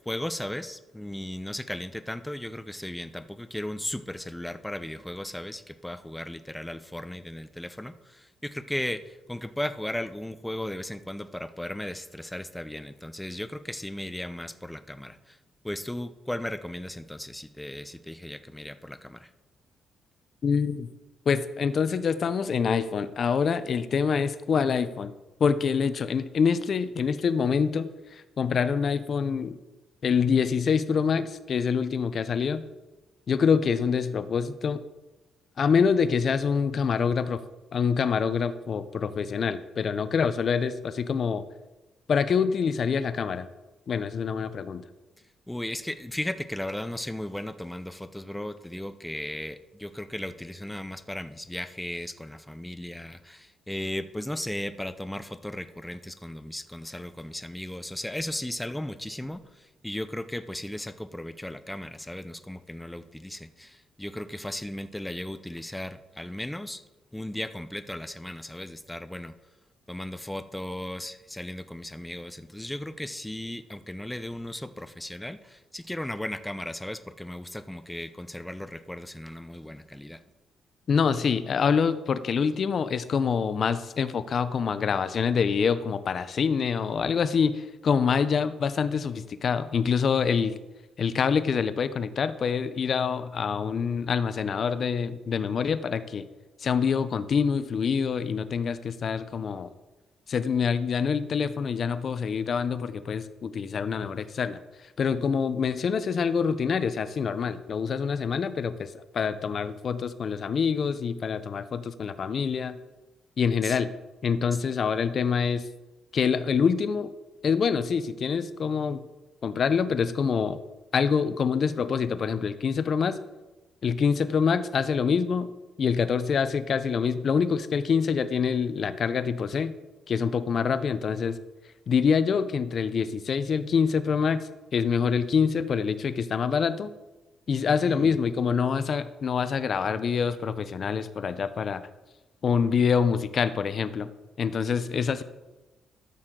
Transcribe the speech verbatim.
juegos, ¿sabes? Y no se caliente tanto, yo creo que estoy bien. Tampoco quiero un super celular para videojuegos, ¿sabes? Y que pueda jugar literal al Fortnite en el teléfono. Yo creo que con que pueda jugar algún juego de vez en cuando para poderme desestresar está bien. Entonces yo creo que sí me iría más por la cámara. Pues tú, ¿cuál me recomiendas entonces si te, si te dije ya que me iría por la cámara? Mm, Pues entonces ya estamos en iPhone. Ahora el tema es cuál iPhone. Porque el hecho, en, en este, en este momento, comprar un iPhone, el dieciséis Pro Max, que es el último que ha salido, yo creo que es un despropósito, a menos de que seas un camarógrafo, un camarógrafo profesional. Pero no creo, solo eres así como, ¿para qué utilizarías la cámara? Bueno, esa es una buena pregunta. Uy, es que fíjate que la verdad no soy muy bueno tomando fotos, bro. Te digo que yo creo que la utilizo nada más para mis viajes, con la familia, eh, pues no sé, para tomar fotos recurrentes cuando, mis, cuando salgo con mis amigos. O sea, eso sí, salgo muchísimo y yo creo que pues sí le saco provecho a la cámara, ¿sabes? No es como que no la utilice. Yo creo que fácilmente la llego a utilizar al menos un día completo a la semana, ¿sabes? De estar, bueno, tomando fotos, saliendo con mis amigos. Entonces yo creo que sí, aunque no le dé un uso profesional, sí quiero una buena cámara, ¿sabes? Porque me gusta como que conservar los recuerdos en una muy buena calidad. No, sí, hablo porque el último es como más enfocado como a grabaciones de video, como para cine o algo así, como más ya bastante sofisticado. Incluso el, el cable que se le puede conectar puede ir a, a un almacenador de, de memoria para que sea un video continuo y fluido y no tengas que estar como, se me ya no el teléfono y ya no puedo seguir grabando porque puedes utilizar una memoria externa. Pero como mencionas es algo rutinario, o sea, sí, normal. Lo usas una semana, pero pues para tomar fotos con los amigos y para tomar fotos con la familia y en general. Entonces ahora el tema es que el, el último es bueno, sí, si tienes como comprarlo, pero es como algo, como un despropósito. Por ejemplo, el quince Pro Max, el quince Pro Max hace lo mismo y el catorce hace casi lo mismo. Lo único es que el quince ya tiene el- la carga tipo C, que es un poco más rápida, entonces diría yo que entre el dieciséis y el quince Pro Max es mejor el quince por el hecho de que está más barato y hace lo mismo. Y como no vas a, no vas a grabar videos profesionales por allá para un video musical, por ejemplo, entonces esas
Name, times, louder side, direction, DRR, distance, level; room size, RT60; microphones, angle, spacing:
voice 1, 0.1-15.4 15.6-19.3 45.5-66.8 67.1-69.3 69.9-80.2 113.6-113.8 114.5-114.6 137.7-138.2, left 1 dB, 5° left, 11 dB, 0.6 m, -36 dB
voice 2, 20.4-20.9 21.3-25.1 25.4-27.9 28.4-29.6 30.0-32.6 33.3-34.8 35.6-37.4 37.7-41.4 42.1-43.5 43.9-44.8 80.9-90.5 91.0-96.3 96.6-99.7 100.3-104.6 105.0-108.9 109.1-112.8 113.4-113.9 114.2-115.7 116.1-117.1 117.4-119.0 119.4-120.6 120.9-123.2 123.8-125.5 125.8-129.7 130.1-131.4 131.9-134.4 134.7-136.9 137.5-141.8 142.4-144.1 144.4-145.2, left 6 dB, 50° left, 13 dB, 0.6 m, -26 dB
13.0 x 6.3 x 3.8 m, 1.1 s
cardioid pair, 90°, 0 cm